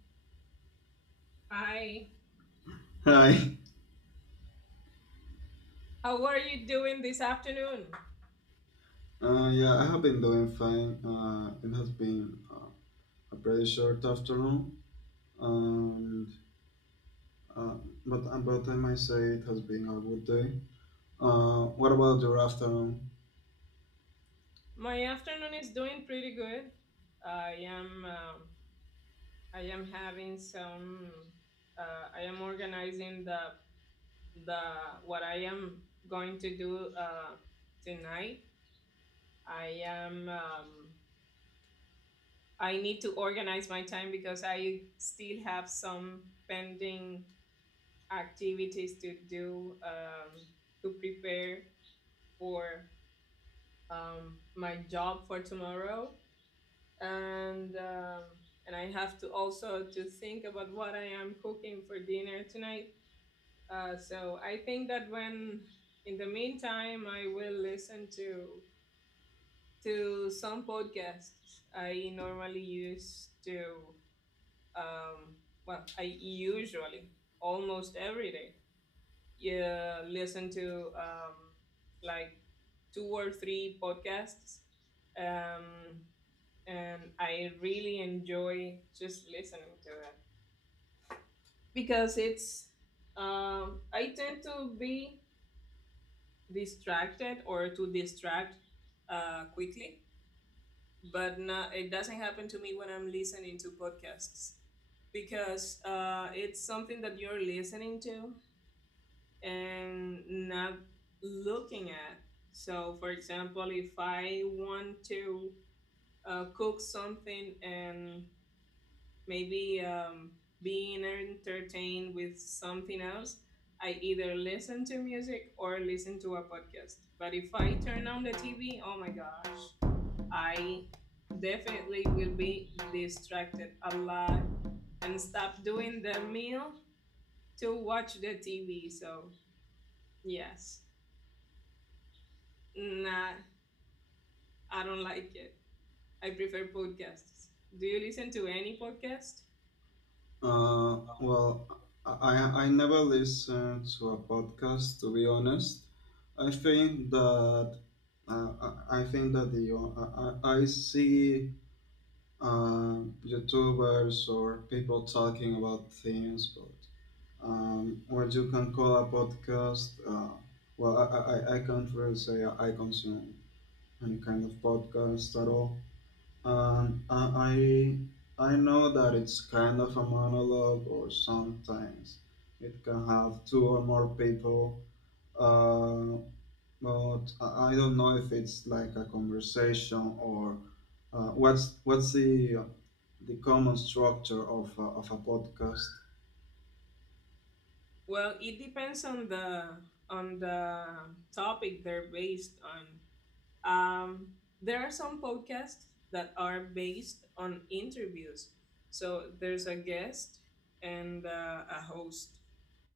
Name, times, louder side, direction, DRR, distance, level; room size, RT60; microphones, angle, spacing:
voice 1, 1.5-2.1 6.0-8.0 24.8-26.7 27.2-28.5 29.5-31.3 31.8-33.5 34.3-37.4 37.9-38.4 39.4-40.9 42.6-46.2 46.5-47.2 48.1-50.5 50.8-51.9 52.4-52.8 53.9-56.1 57.0-58.4 58.7-62.9 63.7-65.8 66.0-68.6 69.8-73.9 74.7-75.3 75.7-77.1 77.4-78.5 79.4-81.5 82.0-82.3 82.9-84.6 85.1-86.0 86.7-90.1 91.1-91.2 91.7-92.6 93.2-95.2 96.5-98.5 99.1-99.9 101.0-104.5 105.1-108.4 109.4-110.8 111.2-112.2 112.5-115.5 116.2-118.2 119.3-120.3 120.6-123.3 123.8-126.9 127.2-129.7 130.3-130.8 131.3-134.5 135.0-136.8 137.6-139.3 140.2-140.8 142.7-143.5 144.7-145.5 146.2-147.2 147.7-149.3 151.1-151.3 198.1-199.8 200.1-203.0 203.6-204.3 204.6-205.7 206.1-208.5 208.9-210.3 210.8-212.3, equal, ahead, 3 dB, 1.5 m, -39 dB
voice 2, 3.0-3.5 9.2-12.7 13.4-14.6 15.4-16.3 17.6-20.6 21.2-23.0 150.4-151.6 152.1-155.7 156.4-157.7 158.3-161.5 162.4-165.8 166.0-166.7 167.4-170.4 170.8-173.3 174.0-175.7 176.4-178.0 178.4-182.1 182.6-184.7 185.3-186.2 186.8-190.6 191.1-192.7 193.2-195.9, left 2 dB, 85° left, 4 dB, 1.7 m, -29 dB
Tribal-Bass, 127.6-128.7 129.1-130.9 131.3-133.2 133.5-135.4 135.8-136.4, right 1 dB, 20° right, 0.8 m, -37 dB
11.5 x 6.0 x 5.2 m, 0.34 s
head